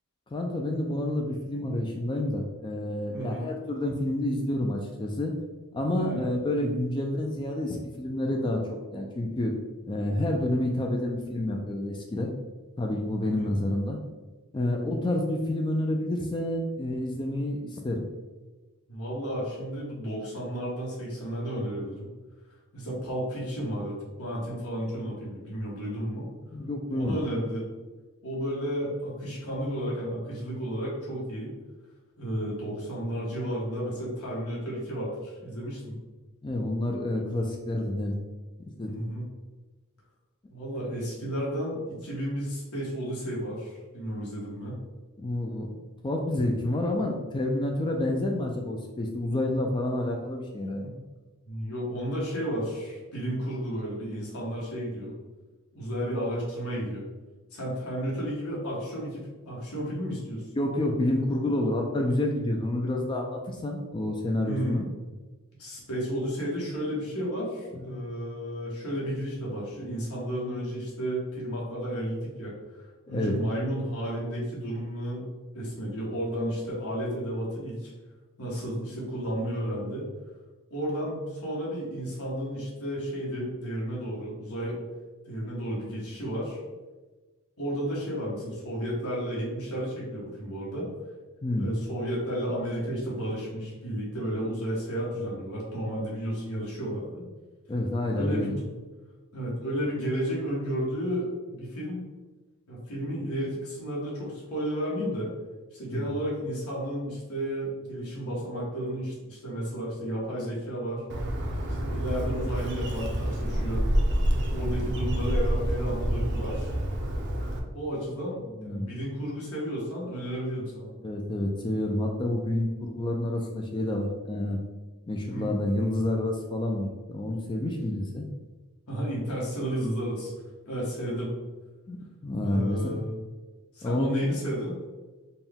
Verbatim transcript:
Kanka ben de bu aralar bir film arayışındayım da. Eee, ya her türden filmde izliyorum açıkçası. Hı Ama hı. eee, böyle güncelden ziyade eski filmleri daha çok. Yani çünkü eee, her döneme hitap eden bir film yapıyorlar eskiler. Tabii ki bu benim nazarımda. Eee, o tarz bir film önerebilirsen eee, izlemeyi isterim. Valla şimdi bu doksanlardan seksenlerden önerebilirim. Mesela Pulp Fiction vardır. Quentin Tarantino filmi. Bilmiyorum duydun mu? Yok, Onu duymadım. önerebilirim. O böyle akışkanlık olarak yani akıcılık olarak çok iyi. Ee, doksanlar civarında mesela Terminator iki vardır. İzlemiştim. Evet, onlar eee, klasiklerden, evet, Hı izledim. hı. Valla eskilerden iki bin bir Space Odyssey var. Bilmiyorum izledin mi? O, tuhaf bir zevkim var ama Terminator'a benzer mi acaba o Space'de? Uzayla falan alakalı bir şey herhalde. Yok onda şey var. Bilim kurgu böyle bir insanlar şeye gidiyor. Uzaya bir araştırmaya gidiyor. Sen Terminator gibi aksiyon iki, aksiyon filmi mi istiyorsun? Yok yok, bilim kurgu da olur. Hatta güzel gidiyordu. Onu biraz daha anlatırsan o senaryosunu. Hmm. Space Odyssey'de şöyle bir şey var. Ee, şöyle bir girişle başlıyor. İnsanların önce işte primatlarla evrildik ya. Önce Evet. maymun halindeki durumunu resmediyor. Oradan işte alet edevatı ilk nasıl işte kullanmayı öğrendi. Oradan sonra bir insanlığın işte şey de- devrine doğru, uzay devrine doğru bir geçişi var. Orada da şey var mesela Sovyetlerle yetmişlerde çekiliyor bu film bu arada. Ee, Hmm. Sovyetlerle Amerika işte barışmış. Birlikte böyle uzaya seyahat düzenliyorlar. Normalde biliyorsun yarışıyorlardı. Evet, hala da Öyle öyle. bir evet öyle bir gelecek öngördüğü bir film. Ya filmin ileriki kısımlarında çok spoiler vermeyeyim de işte Hı genel hı. olarak insanlığın işte gelişim basamaklarının iş- işlemesi var. İşte yapay zeka var. İşte ileride uzaylıyla falan karşılaşıyor. Oradaki durumları ele, ele alma durumu var. O açıdan yani Hmm. bilim kurgu seviyorsan önerebilirim sana. Evet evet, seviyorum. Hatta bu bilim kurguların arasında şey de var. Ee, Hmm. meşhurlardan Yıldızlar Arası falan var. Onu sevmiş miydin sen? Aha, Interstellar izleriz. Evet sevdim. Ee, Aa, mesela Sen onun onu neyini sevdin?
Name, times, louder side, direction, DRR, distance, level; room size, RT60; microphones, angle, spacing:
voice 1, 0.3-5.3 5.7-9.5 9.9-12.3 12.8-14.0 14.5-18.0 26.5-27.2 36.4-38.1 38.8-38.9 45.2-45.7 46.0-50.8 60.5-64.9 67.7-67.9 73.1-73.4 91.4-91.7 97.7-98.6 105.9-106.1 118.6-118.9 121.0-124.6 125.1-128.2 131.9-133.0 133.8-134.2, left 1 dB, 20° left, 1 dB, 0.3 m, -29 dB
voice 2, 3.1-3.5 6.0-6.3 13.2-13.5 18.9-22.1 22.7-26.3 26.9-27.6 28.2-31.5 32.1-35.9 38.9-39.2 40.5-44.8 50.8-50.9 51.4-55.1 55.7-57.0 57.5-60.4 64.4-64.9 65.6-72.5 73.1-75.2 75.5-77.9 78.4-80.1 80.7-84.8 85.3-86.6 87.6-90.9 91.6-97.2 98.1-98.6 99.3-102.0 102.7-105.3 105.7-111.0 111.7-113.8 114.5-116.7 117.7-120.9 125.3-125.5 128.9-130.3 130.7-131.3 132.4-133.2 133.7-134.7, equal, 85° left, -5 dB, 1.3 m, -32 dB
Bird, 111.1-117.6, equal, 50° right, 0.6 m, -28 dB
4.3 x 2.2 x 3.5 m, 1.2 s
head